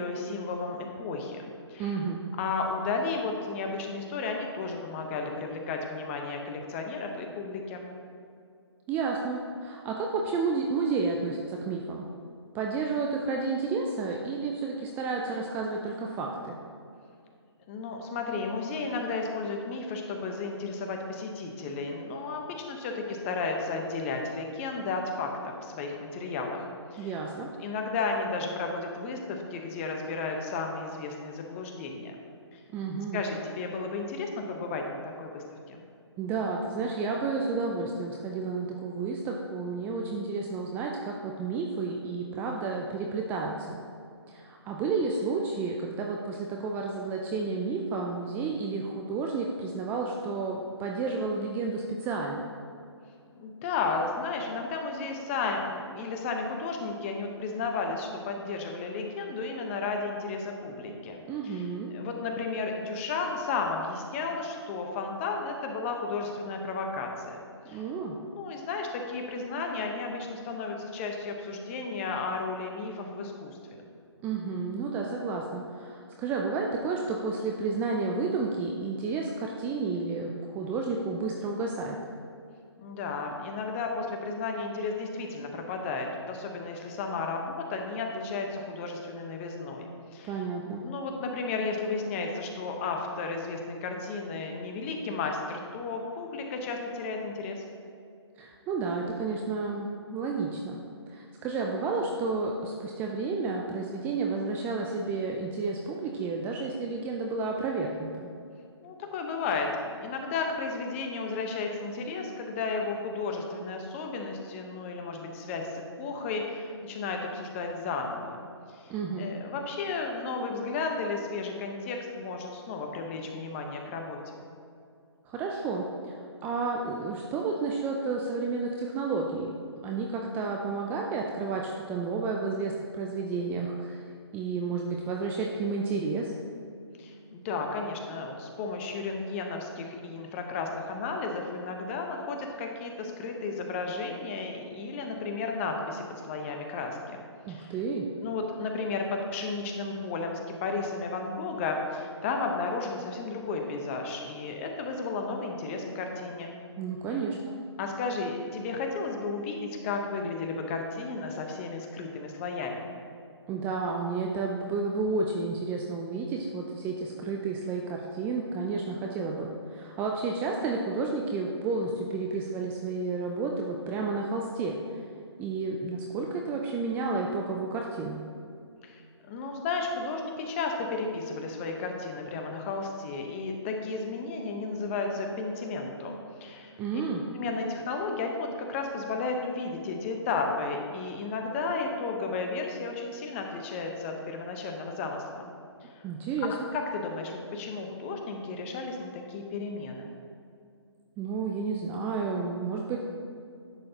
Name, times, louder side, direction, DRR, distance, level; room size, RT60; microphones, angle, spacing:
voice 1, 0.0-2.0 2.4-7.9 17.7-27.2 27.6-32.2 32.5-32.6 33.1-35.8 53.3-61.6 61.9-67.9 68.2-73.8 82.8-90.4 90.6-97.6 108.8-118.4 118.7-124.2 137.0-147.2 147.5-147.7 148.2-156.6 157.8-162.9 178.8-179.0 179.3-187.0 187.3-195.5 195.8-196.0 196.4-196.6 196.9-200.1, left 4 dB, 30° left, 3 dB, 1.0 m, -33 dB
voice 2, 1.8-2.2 8.9-12.0 12.5-16.6 27.0-27.5 32.7-33.2 36.2-43.8 44.3-52.4 61.3-61.9 67.7-68.2 74.2-82.0 90.2-90.8 98.4-100.8 101.1-108.3 118.9-119.3 125.3-129.5 129.8-134.0 134.3-136.3 147.5-148.1 156.8-157.5 163.5-175.0 175.4-178.2 186.8-187.2 196.0-196.7 201.2-203.0, right 4 dB, 10° right, 0 dB, 0.4 m, -31 dB
10.5 x 7.7 x 2.9 m, 2.4 s
hypercardioid pair, 145°, 15 cm